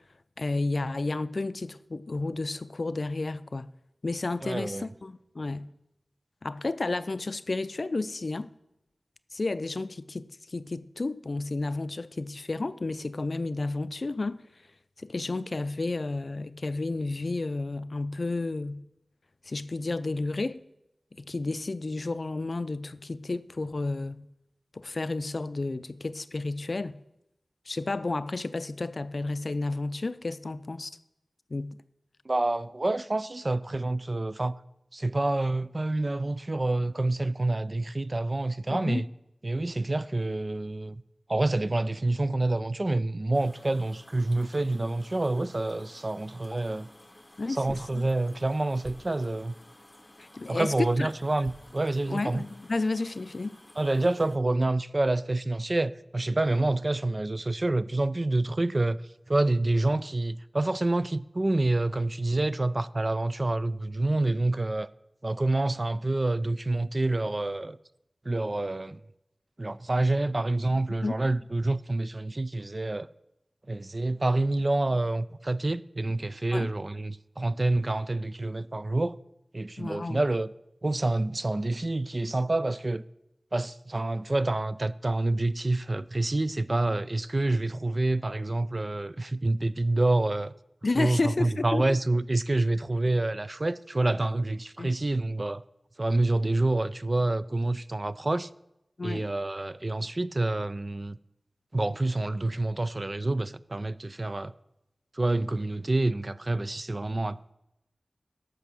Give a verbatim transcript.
Euh, Il y a, il y a un peu une petite roue, roue de secours derrière, quoi. Mais c'est Ouais, intéressant, ouais. hein. Ouais. Après, tu as l'aventure spirituelle aussi, hein. Tu sais, il y a des gens qui quittent, qui quittent tout. Bon, c'est une aventure qui est différente, mais c'est quand même une aventure, hein. C'est les gens qui avaient, euh, qui avaient une vie euh, un peu, si je puis dire, délurée et qui décident du jour au lendemain de tout quitter pour, euh, pour faire une sorte de, de quête spirituelle. Je sais pas, bon, après, je sais pas si toi, tu appellerais ça une aventure. Qu'est-ce que t'en penses? Bah ouais, je pense que si ça présente. euh, Enfin, c'est pas euh, pas une aventure euh, comme celle qu'on a décrite avant, et cetera. Mhm. Mais mais oui, c'est clair que. En vrai, ça dépend de la définition qu'on a d'aventure, mais moi, en tout cas, dans ce que je me fais d'une aventure, euh, ouais, ça ça rentrerait euh, Ouais, ça c'est ça. rentrerait euh, clairement dans cette case. euh. Après, Est-ce pour que tu... revenir, tu vois, un- ouais, vas-y, vas-y, Ouais, pardon. vas-y, vas-y, finis, finis. Ah, j'allais dire, tu vois, pour revenir un petit peu à l'aspect financier, moi, je sais pas, mais moi, en tout cas, sur mes réseaux sociaux, je vois de plus en plus de trucs, euh, tu vois, des, des gens qui, pas forcément quittent tout, mais euh, comme tu disais, tu vois, partent à l'aventure à l'autre bout du monde et donc euh, bah, commencent à un peu euh, documenter leur, euh, leur, euh, leur trajet, par exemple. Genre là, Mhm. l'autre jour, je suis tombé sur une fille qui faisait, euh, elle faisait Paris-Milan euh, en course à pied, et donc elle fait Ouais. euh, genre une trentaine ou quarantaine de kilomètres par jour. Et puis, bah, au Waouh. final, euh, je trouve que c'est un, c'est un défi qui est sympa parce que, bah, c'est- enfin, tu vois, t'as un, t'as, t'as un objectif euh, précis. C'est pas, euh, est-ce que je vais trouver, par exemple, euh, une pépite d'or euh, au fin fond du Far West ou est-ce que je vais trouver euh, la chouette? Tu vois, là, t'as un objectif précis. Donc, bah, au fur et à mesure des jours, tu vois euh, comment tu t'en rapproches. Et, Ouais. euh, et ensuite, euh, bah, en plus, en le documentant sur les réseaux, bah, ça te permet de te faire, euh, tu vois, une communauté. Et donc après, bah, si c'est vraiment un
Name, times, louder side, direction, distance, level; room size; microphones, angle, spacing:
voice 1, 0.4-3.7 4.0-5.7 6.4-8.5 9.3-14.4 15.0-18.8 19.5-20.6 21.2-24.2 24.7-27.0 27.7-30.9 31.5-31.8 38.7-39.1 47.4-48.0 50.2-51.1 52.1-53.6 71.0-71.2 76.5-76.7 79.8-80.2 90.8-92.0 94.8-95.0 99.0-99.3, left 3 dB, 60° left, 0.4 m, -31 dB
voice 2, 4.4-4.9 32.3-34.6 34.9-39.1 39.4-41.0 41.3-46.9 47.5-49.5 50.5-52.4 53.8-59.0 59.3-64.9 65.2-67.8 68.3-69.0 69.6-73.1 73.7-79.2 79.5-80.5 80.8-83.0 83.5-90.5 91.0-95.6 96.0-98.5 99.0-101.2 101.7-104.5 105.1-107.5, right 2 dB, 40° right, 0.3 m, -27 dB
Toilet Flush Close, 43.3-54.4, left 1 dB, 25° left, 0.8 m, -54 dB
sound 1, 50.4-50.9 51.4-54.5, equal, 20° right, 2.0 m, -55 dB
11.5 x 6.7 x 6.1 m
wide cardioid pair, 75°, 0 cm